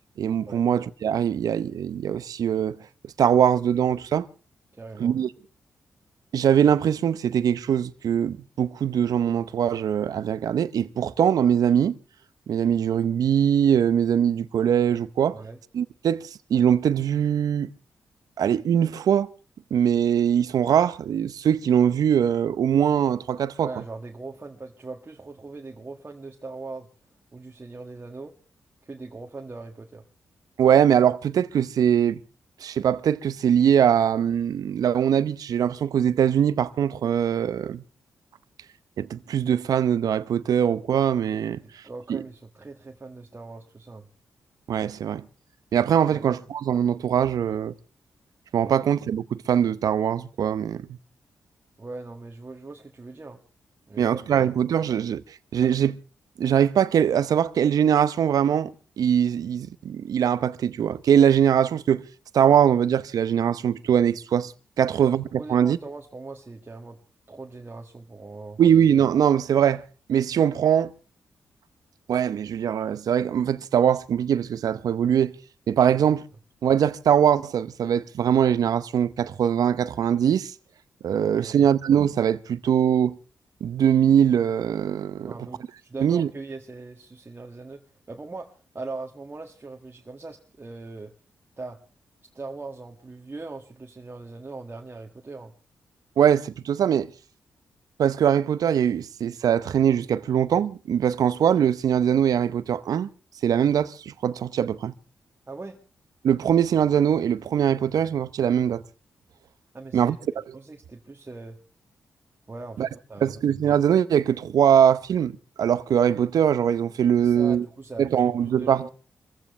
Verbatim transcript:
Et mmh, pour moi, du coup, il y a il y a il y a aussi, heu, Star Wars dedans, tout ça. Carrément. Mais j'avais l'impression que c'était quelque chose que beaucoup de gens de mon entourage, heu, avaient regardé et pourtant dans mes amis, mes amis du rugby, heu, mes amis du collège ou quoi, Ouais. c'est peut-être ils l'ont peut-être vu, allez, une fois, mais ils sont rares, et ceux qui l'ont vu, heu, au moins trois quatre fois, Ouais, quoi. genre des gros fans, parce que tu vas plus retrouver des gros fans de Star Wars ou du Seigneur des Anneaux que des gros fans de Harry Potter. Ouais, mais alors peut-être que c'est, je sais pas, peut-être que c'est lié à hum, là où on habite. J'ai l'impression qu'aux États-Unis, par contre, euh, il y a peut-être plus de fans de Harry Potter ou quoi, mais Bon, quand même, ils sont très très fans de Star Wars, tout ça, hein. ouais, c'est vrai. Mais après, en fait, quand je pense dans mon entourage, euh, je me rends pas compte qu'il y a beaucoup de fans de Star Wars ou quoi, mais, Ouais, non, mais je vois, je vois ce que tu veux dire, hein. mais en tout cas, Mais Harry Potter, je- je- j'ai- j'ai- j'arrive pas à, quel- à savoir quelle génération vraiment il, il- il a impacté, tu vois. Quelle est la génération? Parce que Star Wars, on va dire que c'est la génération plutôt années soixante, quatre-vingts, honnêtement, quatre-vingt-dix. Star Wars, pour moi, c'est carrément trop de générations pour... euh, Oui, oui, non, non, mais c'est vrai. Mais si on prend. Ouais, mais je veux dire, euh, c'est vrai qu'en fait, Star Wars, c'est compliqué parce que ça a trop évolué. Mais par exemple, on va dire que Star Wars, ça, ça va être vraiment les générations quatre-vingts quatre-vingt-dix. Euh, Le Ok. Seigneur des Anneaux, ça va être plutôt deux mille, euh, à peu Bravo. près Je suis deux d'accord mille. qu'il y ait ces- ce Seigneur des Anneaux. Bah, pour moi, alors à ce moment-là, si tu réfléchis comme ça, c'est- euh, t'as Star Wars en plus vieux, ensuite le Seigneur des Anneaux, en dernier Harry Potter, hein. Ouais, c'est plutôt ça. Mais parce que Harry Potter, il y a eu, c'est- ça a traîné jusqu'à plus longtemps. Parce qu'en soi, Le Seigneur des Anneaux et Harry Potter un, c'est la même date, je crois, de sortie à peu près. Ah ouais? Le premier Seigneur des Anneaux et le premier Harry Potter, ils sont sortis à la même date. Ah mais Mais en fait, c'est, c'est pas. je pensais que c'était plus... euh, Ouais, en Bah, fait, non, t'as parce raison. que Le Seigneur des Anneaux, il n'y a que trois films, alors que Harry Potter, genre, ils ont fait C'est ça, le du coup, ça a sept pris en plus deux de parts. temps.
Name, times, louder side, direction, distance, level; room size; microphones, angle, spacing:
voice 1, 0.2-2.8 3.2-4.3 5.0-5.3 6.3-12.0 12.5-15.4 15.7-17.7 18.4-19.3 19.7-23.7 30.6-32.2 32.6-37.8 39.0-41.8 42.1-42.2 44.7-45.3 45.7-47.7 48.5-51.0 54.0-55.2 55.5-56.0 56.4-62.0 62.3-65.8 68.6-69.8 70.1-70.9 72.1-75.4 75.7-76.2 76.6-80.5 81.0-83.2 83.6-85.3 86.0-86.3 96.2-97.1 98.0-103.1 103.4-104.9 106.2-108.8 109.9-110.2 110.5-110.6 112.8-112.9 113.2-117.7 118.0-118.9, right 9 dB, 70° right, 0.7 m, -22 dB
voice 2, 4.7-5.2 15.3-15.6 23.6-26.9 27.3-28.3 28.8-30.0 41.6-44.1 46.0-46.3 48.6-48.7 51.8-53.4 53.9-54.4 64.8-67.0 67.3-68.6 75.9-76.0 81.3-81.6 85.2-87.8 88.1-91.1 91.6-91.8 92.3-95.5 105.5-105.8 109.7-111.6 112.5-113.4 117.1-118.9, right 3 dB, 30° right, 1.8 m, -40 dB
26.0 x 15.0 x 3.2 m
supercardioid pair, 45°, 6 cm